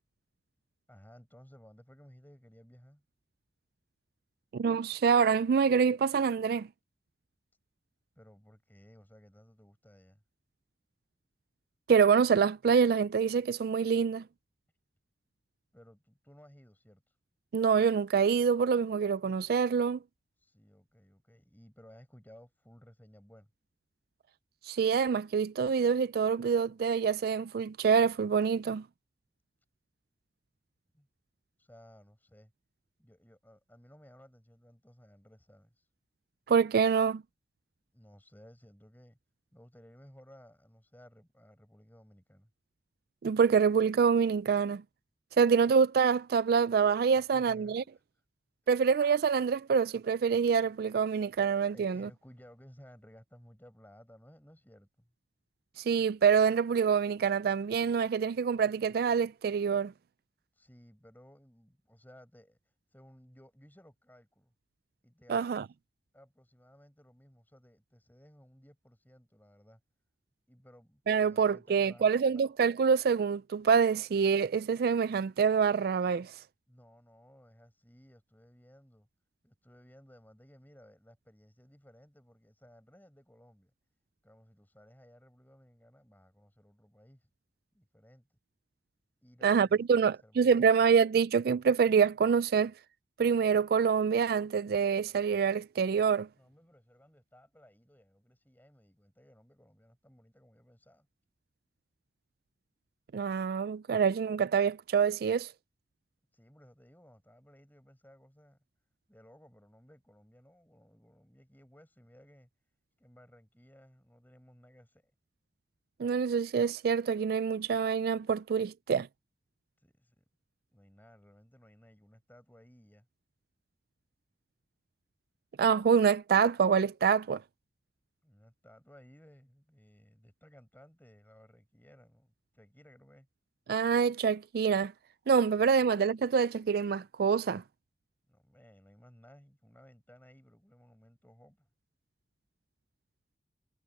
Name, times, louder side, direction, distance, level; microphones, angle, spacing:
voice 1, 0.9-3.0 8.2-10.2 15.7-17.2 20.4-23.5 30.9-31.1 31.6-32.5 33.0-35.9 37.9-39.2 39.5-42.5 47.3-47.9 48.6-48.8 51.7-55.1 60.5-64.5 65.0-65.7 66.1-69.8 70.5-72.4 76.7-79.1 79.4-83.7 84.2-87.3 87.7-88.4 89.2-90.7 96.3-101.1 106.3-108.6 109.1-112.5 113.0-115.1 119.8-120.2 120.7-123.1 128.2-133.3 135.5-135.9 138.3-141.7, equal, 10° left, 7.5 m, -58 dB
voice 2, 4.5-6.7 11.9-14.2 17.5-20.0 24.6-28.8 36.5-37.2 43.2-44.8 45.4-47.8 48.7-52.1 55.8-59.9 65.3-65.6 71.1-76.4 89.4-92.7 93.2-96.3 103.1-105.5 116.0-119.1 125.6-127.4 133.7-134.9 135.3-137.6, right 6 dB, 55° right, 0.3 m, -26 dB
head